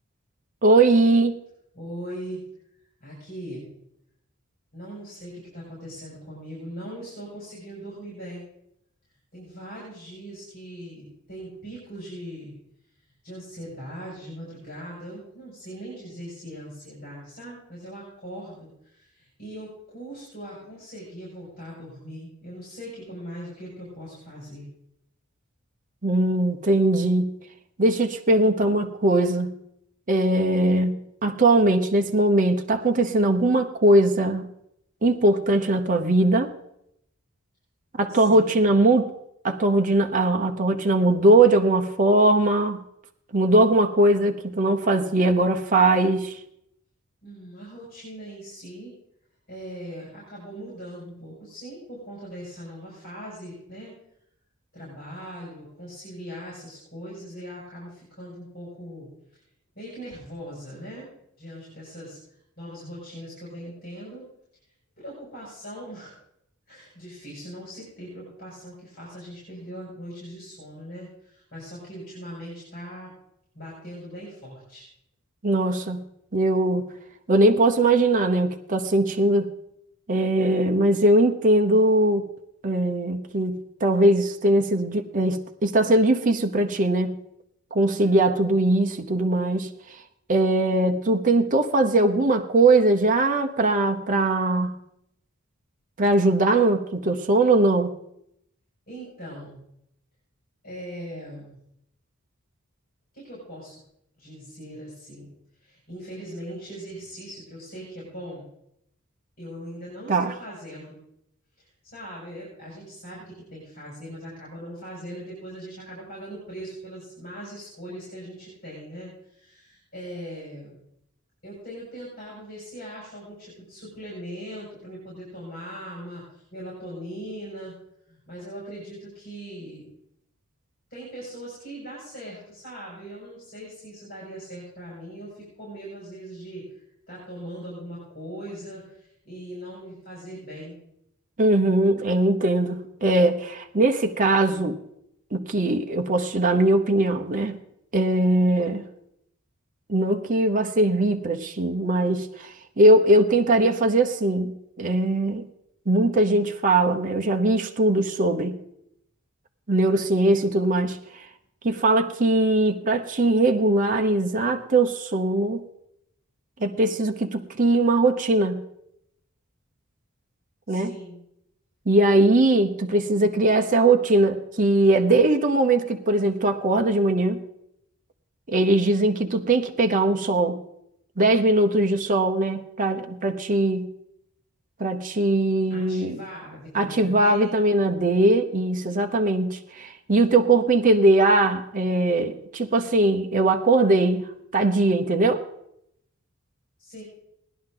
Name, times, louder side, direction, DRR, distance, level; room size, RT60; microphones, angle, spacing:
voice 1, 0.6-1.4 26.0-27.3 27.8-29.5 30.1-34.5 35.0-36.5 38.0-39.1 39.4-42.8 43.3-46.3 75.4-76.0 76.3-76.8 77.3-79.5 80.1-82.2 82.6-87.1 87.7-89.7 90.3-94.7 96.0-97.9 110.1-110.3 141.4-144.8 145.3-147.6 147.9-148.9 149.9-152.5 152.8-154.5 154.8-155.5 155.9-158.6 159.7-161.0 161.6-165.6 166.6-168.6 170.7-170.9 171.9-177.4 178.5-180.6 181.2-183.9 184.8-186.2 186.7-194.2 194.5-195.4, right 2 dB, 40° right, 4 dB, 0.9 m, -20 dB
voice 2, 1.7-2.4 3.0-3.7 4.7-8.5 9.3-12.5 13.2-24.7 38.1-38.6 47.2-49.0 49.5-53.9 54.7-59.1 59.8-61.1 61.4-62.2 62.6-64.2 65.0-66.2 66.7-73.1 73.5-74.9 98.9-99.6 100.6-101.6 103.1-103.8 104.2-105.3 105.6-108.5 109.4-111.0 111.8-120.8 121.4-127.7 128.1-129.9 130.9-136.6 137.1-140.8 170.7-171.2 185.7-187.6 196.8-197.0, equal, 45° left, -6 dB, 5.9 m, -40 dB
18.5 x 11.0 x 3.8 m, 0.76 s
head